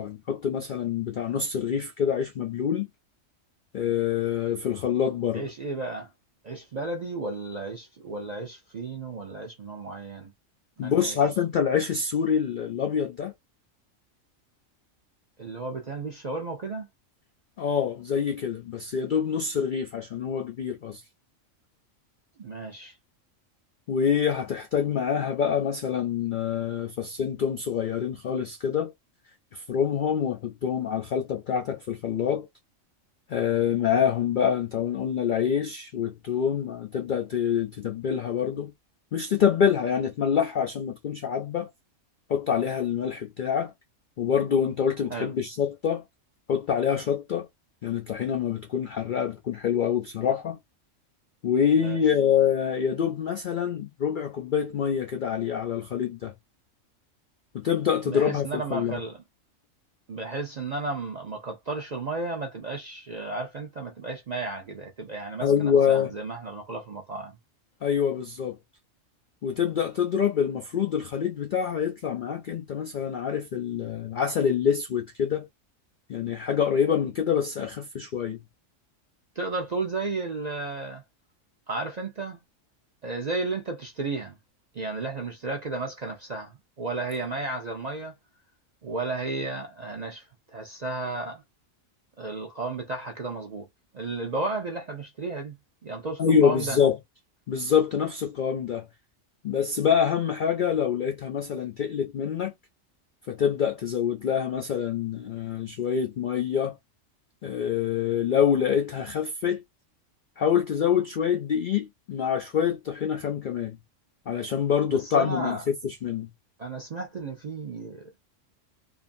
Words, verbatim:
نحط مثلا بتاع نص رغيف كده عيش مبلول آه، في الخلاط برضه. عيش ايه بقى؟ عيش بلدي ولا عيش ولا عيش فينو ولا عيش من نوع معين؟ انهي بص، عارف عيش؟ انت العيش السوري ال- الابيض ده؟ اللي هو بيتعمل بيه الشاورما وكده. اه زي كده، بس يا دوب نص رغيف عشان هو كبير اصلا. ماشي. وهتحتاج معاها بقى مثلا آه، فصين توم صغيرين خالص كده، افرمهم وحطهم على الخلطة بتاعتك في الخلاط. آه، معاهم بقى انت قلنا العيش والثوم، تبدأ ت- تتبلها برضو. مش تتبلها يعني، تملحها عشان ما تكونش عدبة. حط عليها الملح بتاعك. وبرضو انت قلت حلو. بتحب الشطة، حط عليها شطة. يعني الطحينة لما بتكون حراقة بتكون حلوة أوي بصراحة. ماشي. ويا دوب مثلا ربع كوباية مية كده عليه على الخليط ده، وتبدأ تضربها بحيث ان في انا ما الخلاط. أخل... بحيث ان انا م- ما كترش الميه، ما تبقاش عارف انت، ما تبقاش مايعه كده، تبقى يعني ماسكه نفسها ايوه، زي ما احنا بناكلها في المطاعم. ايوه بالظبط. وتبدأ تضرب. المفروض الخليط بتاعها يطلع معاك انت مثلا عارف العسل الاسود كده، يعني حاجة قريبة من كده بس اخف شوية. تقدر تقول زي ال... عارف انت، آه، زي اللي انت بتشتريها، يعني اللي احنا بنشتريها كده ماسكه نفسها، ولا هي مايعه زي الميه، ولا هي آه، ناشفه تحسها. القوام بتاعها كده مظبوط، البواعد اللي احنا بنشتريها دي، يعني تقصد ايوه القوام ده. بالظبط، بالظبط نفس القوام ده. بس بقى اهم حاجة لو لقيتها مثلا تقلت منك، فتبدأ تزود لها مثلا آه، شوية مية. آه، لو لقيتها خفت، حاول تزود شوية دقيق مع شوية طحينة خام كمان، علشان برضو بس الطعم ما انا يخفش منه. انا سمعت ان في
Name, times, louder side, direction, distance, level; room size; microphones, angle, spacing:
voice 1, 0.0-2.9 3.7-5.4 10.8-13.3 17.6-21.0 23.9-28.9 29.5-32.5 33.3-38.7 39.1-41.7 42.3-43.7 44.2-46.0 46.5-47.5 47.8-50.6 51.4-56.3 57.5-59.0 65.4-66.1 67.8-68.6 69.4-75.5 76.1-78.4 96.2-97.0 97.5-98.9 99.4-102.5 103.3-106.7 107.4-109.6 110.4-113.8 114.3-116.3, left 8 dB, 70° left, 0.4 m, -26 dB
voice 2, 5.3-6.1 6.4-10.3 10.8-11.2 15.4-16.9 22.4-23.0 45.1-45.3 51.8-52.0 58.0-59.2 60.1-67.4 79.4-81.0 81.7-82.4 83.0-84.4 84.7-88.2 88.8-91.4 92.2-93.7 93.9-95.6 95.8-96.8 114.9-115.6 116.6-118.1, right 3 dB, 55° right, 0.4 m, -33 dB
2.6 x 2.5 x 2.5 m
omnidirectional pair, 1.4 m